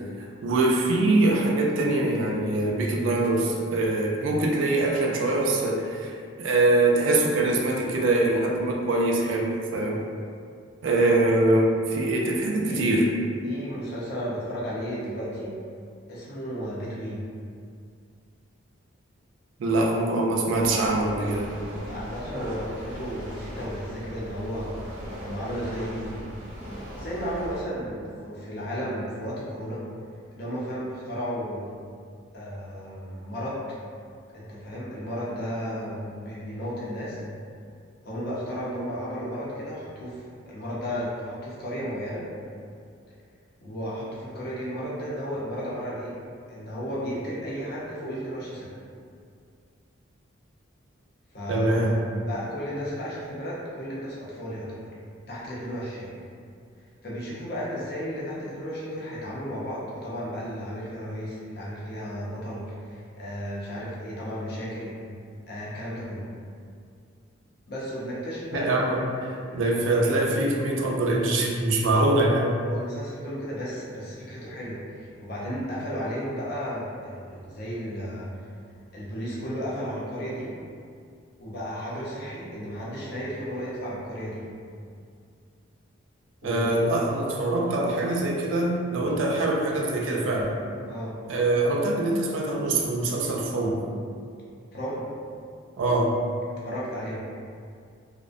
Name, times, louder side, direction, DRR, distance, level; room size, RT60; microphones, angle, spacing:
voice 1, 0.2-10.0 10.8-13.1 19.6-21.5 51.5-52.0 68.5-72.6 86.4-90.5 91.3-93.8 95.8-96.1, right 2 dB, 70° right, -1 dB, 0.3 m, -23 dB
voice 2, 13.4-15.5 16.1-17.2 21.9-24.8 25.2-26.3 26.9-29.8 30.3-31.7 32.3-33.6 34.3-37.2 38.0-42.3 43.6-46.2 46.5-48.7 51.3-51.9 52.3-54.9 55.3-56.1 57.0-65.0 65.5-66.2 67.7-68.7 69.5-69.8 72.6-78.4 78.9-80.5 81.4-84.5 86.4-86.7 89.0-89.1 90.9-91.2 94.7-95.1 96.6-97.2, equal, 50° left, -6 dB, 0.6 m, -34 dB
sound 1, 20.5-27.6, equal, 35° right, 0.6 m, -39 dB
2.4 x 2.1 x 2.4 m, 2.3 s
head